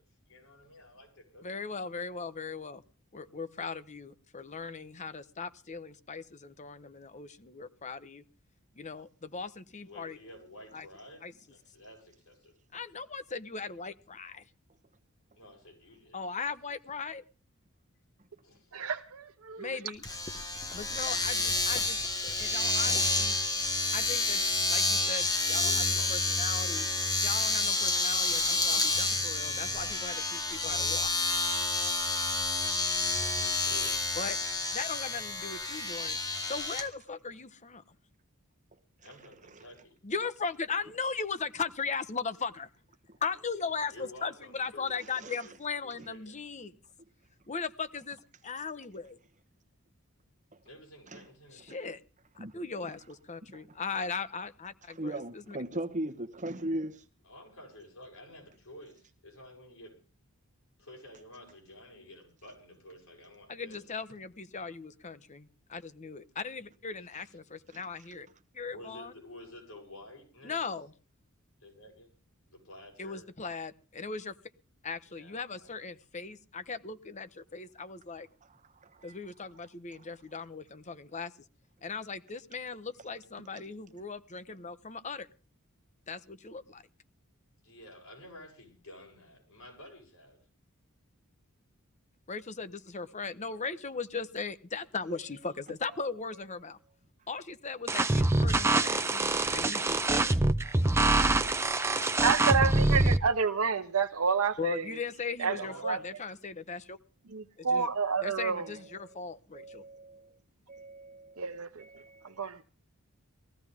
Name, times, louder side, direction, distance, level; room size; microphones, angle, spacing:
voice 1, 0.3-1.7 9.8-12.5 15.3-16.2 18.4-18.9 25.6-26.9 32.5-34.0 39.0-40.0 43.7-45.5 45.8-46.4 50.6-51.9 57.2-60.0 60.8-64.2 67.1-67.4 68.7-70.6 71.6-72.1 72.5-73.3 75.1-75.7 87.6-90.4 101.4-102.8 105.5-106.2, left 1 dB, 75° left, 7.7 m, -51 dB
voice 2, 1.4-2.8 3.1-8.2 8.8-10.2 10.7-10.8 11.2-11.3 12.7-14.4 16.1-17.2 19.6-20.0 20.7-22.0 22.2-23.3 23.9-24.4 24.7-25.8 26.1-26.8 27.2-31.4 34.2-34.4 34.7-36.2 36.5-37.8 40.0-42.7 43.2-46.7 47.5-49.2 51.7-52.0 52.4-55.6 63.5-68.3 68.5-69.1 70.4-70.9 73.0-74.3 74.8-78.3 79.0-81.3 81.8-85.3 86.1-86.8 92.3-96.8 97.3-100.3 104.6-107.0 107.6-107.9 108.2-109.8, left 4 dB, 35° left, 1.0 m, -38 dB
voice 3, 18.7-19.7 102.2-105.0 105.4-106.0 107.3-108.7 111.4-111.7 112.4-112.6, right 5 dB, 75° right, 0.8 m, -29 dB
Domestic sounds home sounds, 20.0-36.9, left 2 dB, 15° left, 1.6 m, -29 dB
voice 4, 22.9-23.2 28.2-29.0 32.5-32.6 39.5-39.6 45.2-45.5 46.0-46.1 51.1-51.2 51.7-51.8 52.4-52.5 53.5-53.6 54.9-57.0 67.7-67.8 78.4-79.2 83.5-83.6 108.5-109.1 109.5-110.3 110.7-111.5 111.8-112.5, right 1 dB, 35° right, 1.1 m, -40 dB
sound 1, 97.9-103.2, right 2 dB, 10° right, 0.7 m, -25 dB
20.0 x 15.0 x 3.6 m
head